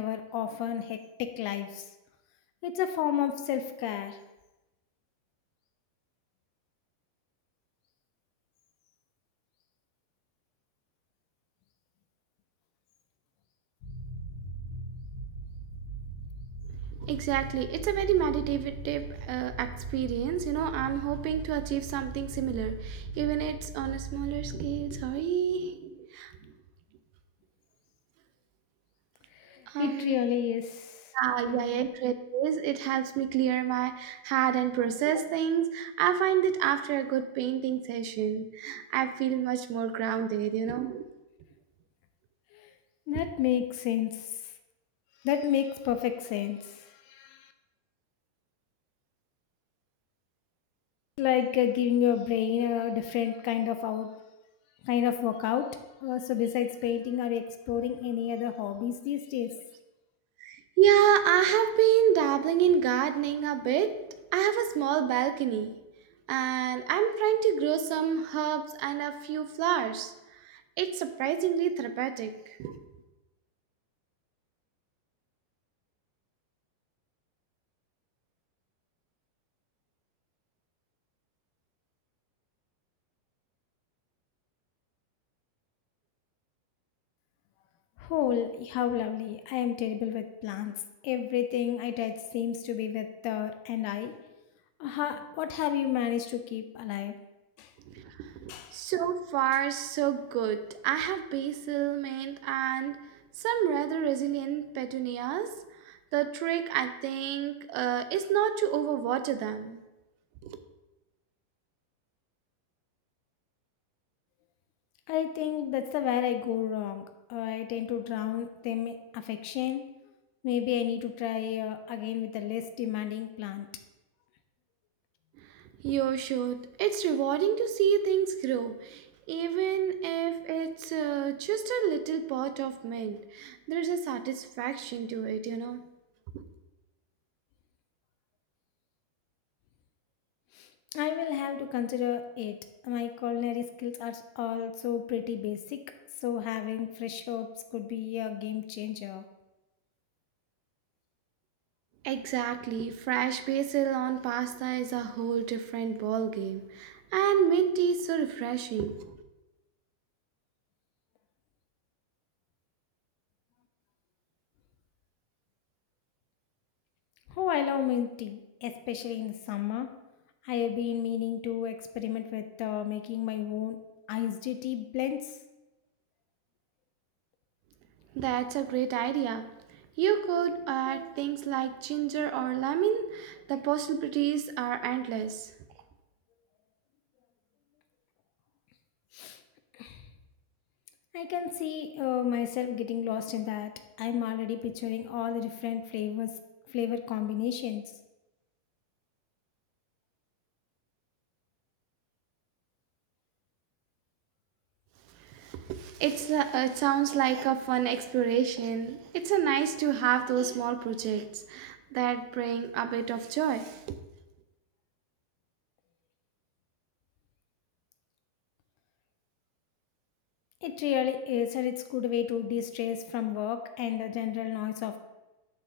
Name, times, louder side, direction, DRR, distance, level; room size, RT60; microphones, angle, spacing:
voice 1, 0.0-1.9 2.6-4.2 29.4-31.1 31.5-31.8 42.5-42.7 43.1-44.5 45.2-47.5 51.2-54.1 54.8-59.6 88.0-90.7 91.0-94.1 94.8-97.2 97.6-97.7 98.5-98.8 115.1-119.9 120.4-123.7 140.5-140.7 140.9-142.6 142.8-145.8 146.2-149.3 167.3-170.0 170.4-173.8 174.1-175.4 189.1-189.4 189.7-190.1 191.1-193.7 194.0-196.4 196.7-197.8 220.6-225.0, left 10 dB, 80° left, 9 dB, 2.5 m, -31 dB
sound 1, 13.8-25.1, right 3 dB, 60° left, 2.6 m, -39 dB
voice 2, 17.0-26.5 29.7-30.2 31.1-41.0 60.4-63.9 64.3-65.8 66.3-70.1 70.5-72.3 72.6-72.8 97.9-103.0 103.4-105.5 105.9-109.8 110.4-110.6 125.5-135.8 136.3-136.4 152.0-159.1 178.2-179.5 180.0-185.5 205.3-214.0, right 10 dB, 90° right, 11 dB, 2.9 m, -29 dB
12.0 x 6.5 x 3.5 m, 1.0 s
omnidirectional pair, 4.8 m